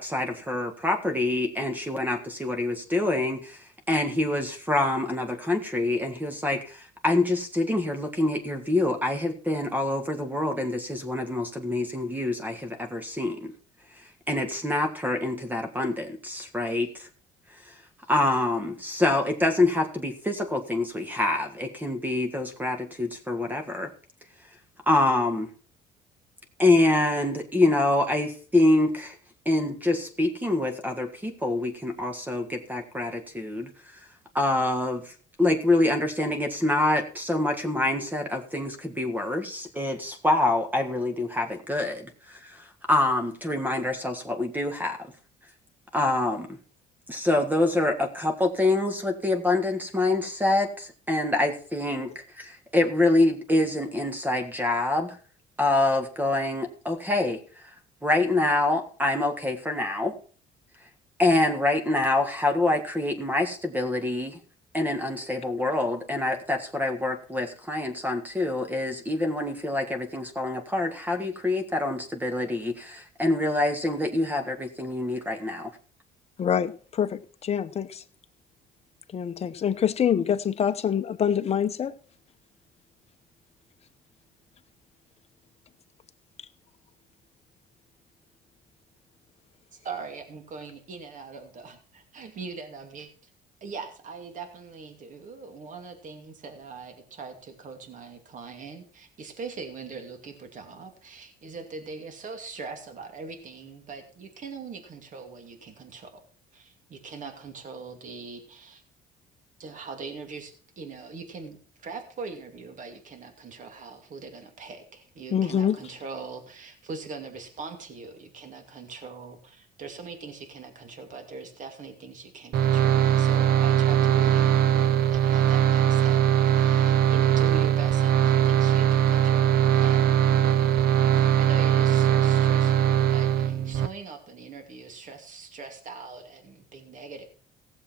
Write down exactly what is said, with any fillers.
side of her property, and she went out to see what he was doing, and he was from another country, and he was like, I'm just sitting here looking at your view. I have been all over the world, and this is one of the most amazing views I have ever seen. And it snapped her into that abundance, right? Um, so it doesn't have to be physical things we have. It can be those gratitudes for whatever. Um, and, you know, I think in just speaking with other people, we can also get that gratitude of like really understanding it's not so much a mindset of things could be worse. It's, wow, I really do have it good. Um, to remind ourselves what we do have. Um, so those are a couple things with the abundance mindset. And I think it really is an inside job of going, okay, right now, I'm okay for now. And right now, how do I create my stability in an unstable world? And I, that's what I work with clients on too, is even when you feel like everything's falling apart, how do you create that own stability and realizing that you have everything you need right now? Right. Perfect. Jan, thanks. Jan, thanks. And Christine, you got some thoughts on abundant mindset? Sorry, I'm going in and out of the mute and unmute. Yes, I definitely do. One of the things that I try to coach my client, especially when they're looking for a job, is that they get so stressed about everything, but you can only control what you can control. You cannot control the, the how the interviews, you know, you can prep for interview, but you cannot control how who they're gonna pick. You mm-hmm. cannot control who's gonna respond to you. You cannot control. There's so many things you cannot control, but there's definitely things you can control. So I try to really implement that mindset. You know, do your best and things you can control. And I know it is so stressful, like showing up in the interview stress, stressed out and being negative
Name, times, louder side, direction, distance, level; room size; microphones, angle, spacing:
voice 1, 0.0-13.5 14.3-17.1 18.1-23.9 24.9-25.5 26.6-29.2 29.5-34.0 34.4-35.1 35.4-45.0 45.9-46.6 47.1-55.2 55.6-57.7 58.0-60.1 61.2-64.4 64.7-75.7, left 2 dB, 10° right, 1.6 m, -26 dB
voice 2, 76.4-78.0 79.1-82.0 115.3-115.8, left 8 dB, 40° left, 0.9 m, -25 dB
voice 3, 89.8-93.1 93.6-106.1 106.5-108.8 109.6-124.6 125.1-137.2, right 4 dB, 50° right, 2.5 m, -41 dB
Shruti Box, 122.5-133.9, right 10 dB, 65° right, 0.8 m, -21 dB
16.5 x 7.4 x 4.5 m
cardioid pair, 110°, 17 cm